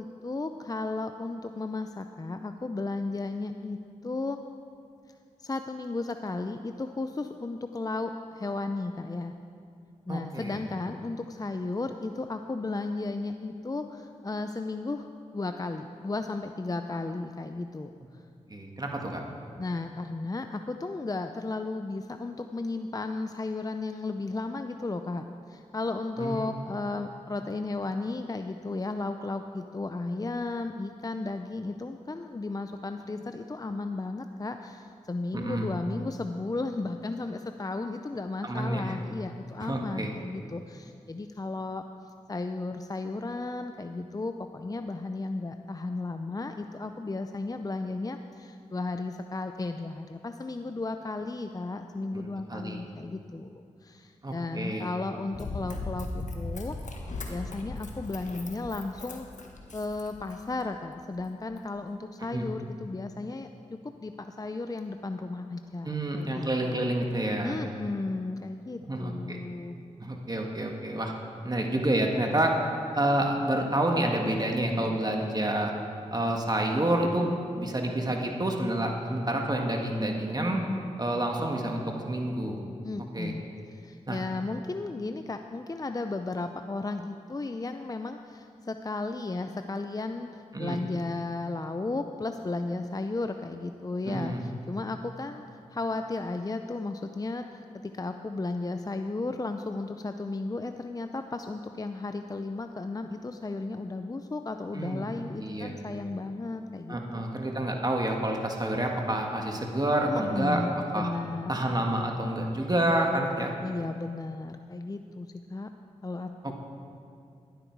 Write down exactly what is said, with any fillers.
itu kalau untuk memasak, aku belanjanya itu satu minggu sekali, itu khusus untuk lauk hewani Kak ya. Nah Oke. sedangkan untuk sayur itu aku belanjanya itu uh, seminggu dua kali, dua sampai tiga kali kayak gitu. Oke. Kenapa tuh Kak? Nah karena aku tuh nggak terlalu bisa untuk menyimpan sayuran yang lebih lama gitu loh Kak. Kalau untuk Hmm. uh, protein hewani kayak gitu ya, lauk-lauk gitu, ayam, ikan, daging itu kan dimasukkan freezer itu aman banget Kak. Seminggu, dua Mm-mm. minggu, sebulan, bahkan sampai setahun itu nggak Aman ya? masalah. Iya, itu aman Oke. kayak gitu. Jadi kalau sayur-sayuran kayak gitu, pokoknya bahan yang nggak tahan lama itu aku biasanya belanjanya dua hari sekali, eh dua hari apa seminggu dua kali Kak, seminggu dua Untuk kali. kali kayak gitu. Oke. Dan kalau untuk lauk-lauk itu biasanya aku belanjanya langsung ke pasar Kak. Sedangkan kalau untuk sayur Mm-mm. itu biasanya cukup di pak sayur yang depan rumah aja Hmm, kayak yang gitu. keliling-keliling itu ya? Mhm, kayak gitu. Oke. Oke oke oke. Wah, menarik juga ya ternyata, eee, baru tahu nih ada bedanya ya kalau belanja, eee, sayur itu bisa dipisah gitu sementara sementara kalau yang daging-dagingan, eee, langsung bisa untuk seminggu. Oke. Mhm. Ya Nah mungkin gini Kak, mungkin ada beberapa orang itu yang memang sekali ya, sekalian belanja mhm, lauk plus belanja sayur kayak gitu ya. mhm. Cuma aku kan khawatir aja tuh, maksudnya ketika aku belanja sayur langsung untuk satu minggu, eh ternyata pas untuk yang hari kelima, keenam itu sayurnya udah busuk atau udah layu, Mmm, itu iya. kan sayang banget kayak Heeh, kan gitu. kita nggak tahu ya kualitas sayurnya apakah masih segar atau enggak, Mhm, apakah benar. tahan lama atau enggak juga kan ya. Iya benar, kayak gitu sih Kak, kalau aku. Ok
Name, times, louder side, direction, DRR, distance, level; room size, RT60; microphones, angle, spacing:
voice 1, 0.0-4.4 5.4-9.3 10.1-15.1 15.3-18.2 19.6-41.9 42.3-53.5 53.8-56.8 57.3-59.3 59.7-63.5 63.8-66.8 67.4-69.7 82.8-83.4 83.7-95.4 95.7-107.3 110.1-111.5 113.6-115.7 116.0-116.5, left 3 dB, 30° left, 7 dB, 0.6 m, -34 dB
voice 2, 10.1-10.6 18.5-19.2 26.2-26.6 35.3-35.7 38.4-39.0 39.6-40.2 52.1-52.8 54.2-55.0 62.3-62.5 65.8-67.6 68.9-69.4 70.0-71.1 71.4-72.6 72.9-75.7 76.1-77.3 77.6-80.6 81.0-82.6 83.1-83.3 84.1-84.2 90.5-90.8 94.1-94.4 104.7-105.1 105.4-105.8 106.9-110.6 110.9-111.1 111.5-113.5, right 1 dB, 30° right, 1 dB, 1.7 m, -28 dB
Run, 55.3-60.6 61.2-61.3, left 2 dB, 65° left, 1.5 m, -38 dB
12.0 x 12.0 x 4.7 m, 2.4 s
cardioid pair, 45°, 13 cm